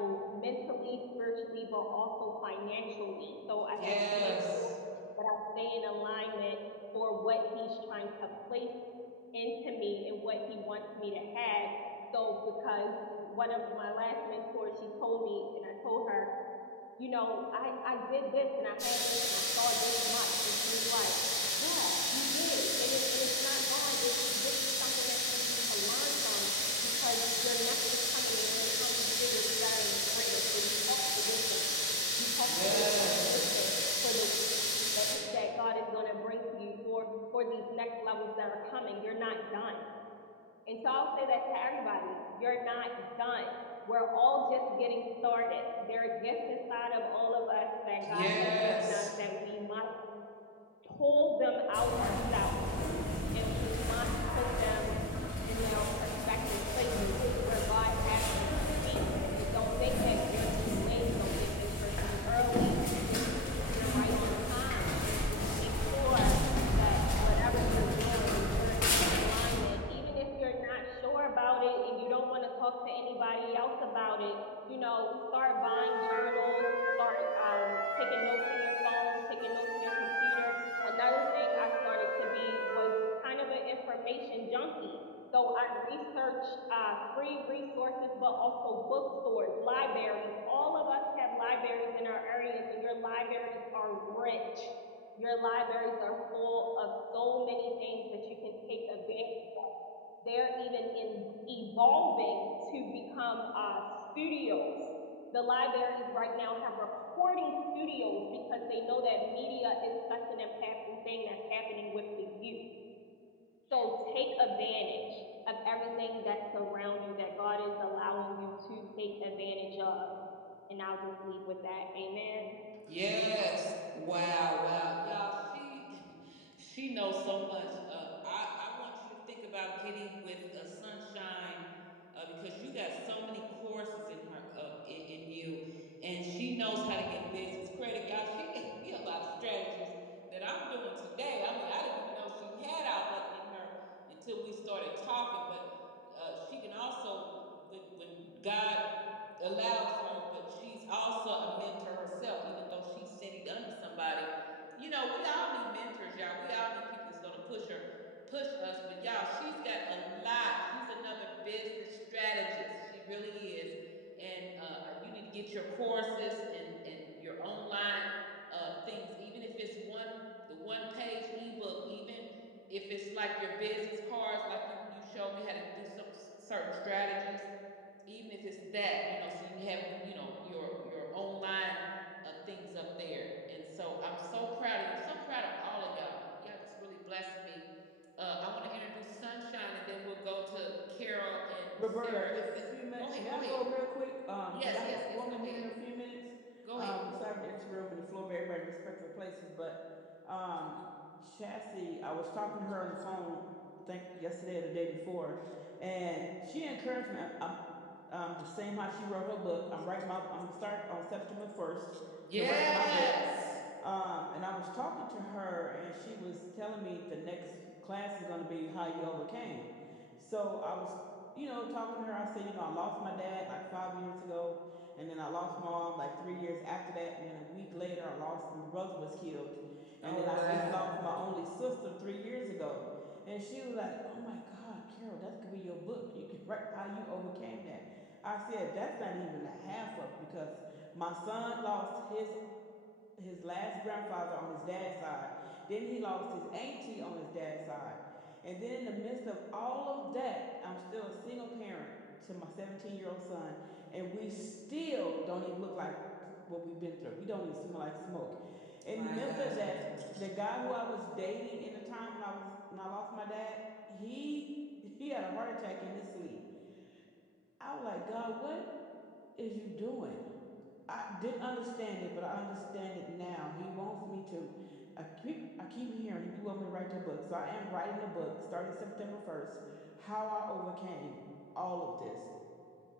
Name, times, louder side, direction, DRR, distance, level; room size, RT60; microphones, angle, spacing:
voice 1, 0.0-4.7 5.2-6.6 6.9-8.7 9.3-11.7 12.1-16.3 17.0-21.2 21.5-26.5 26.8-27.8 28.1-31.7 32.2-33.7 34.0-34.3 34.9-39.9 40.7-43.6 43.9-49.9 50.8-52.6 53.3-55.0 55.5-57.1 57.5-59.1 59.4-62.8 63.1-63.4 63.7-66.4 66.8-74.4 74.7-76.7 77.0-80.6 80.8-85.0 85.3-94.7 95.2-99.7 100.2-103.8 104.2-104.8 105.3-112.6 113.7-120.2 120.7-122.6, left 3 dB, 65° left, 6 dB, 0.4 m, -35 dB
voice 2, 3.8-4.4 32.5-33.4 48.0-49.1 122.9-131.6 132.1-139.9 140.3-143.7 144.1-145.6 146.1-147.2 147.6-148.8 149.4-154.2 154.8-157.8 158.3-163.7 164.2-168.1 168.5-170.2 170.5-172.3 172.7-177.4 178.1-181.8 182.2-187.6 188.2-191.7 192.0-192.3 193.0-193.6 194.5-195.6 196.6-196.9 212.3-213.2 230.0-230.8 258.9-259.6, right 2 dB, 40° right, 0 dB, 0.7 m, -38 dB
sound 1, 18.8-35.1, left 1 dB, 20° left, 1.1 m, -32 dB
sound 2, 51.7-69.6, left 1 dB, 45° left, 1.0 m, -33 dB
Wind instrument woodwind instrument, 75.6-83.1, right 1 dB, 85° left, 1.1 m, -34 dB
voice 3, 191.8-196.2 196.7-199.8 200.2-200.8 201.2-203.4 203.9-207.6 208.1-211.9 212.4-213.1 213.8-220.9 221.4-242.4 243.2-251.9 252.2-256.0 256.2-259.8 260.2-263.6 263.9-264.5 265.0-266.4 266.7-267.0 267.6-268.7 269.4-270.2 270.9-281.2 281.6-282.3, equal, ahead, -4 dB, 0.3 m, -42 dB
10.5 x 3.5 x 2.9 m, 2.6 s
head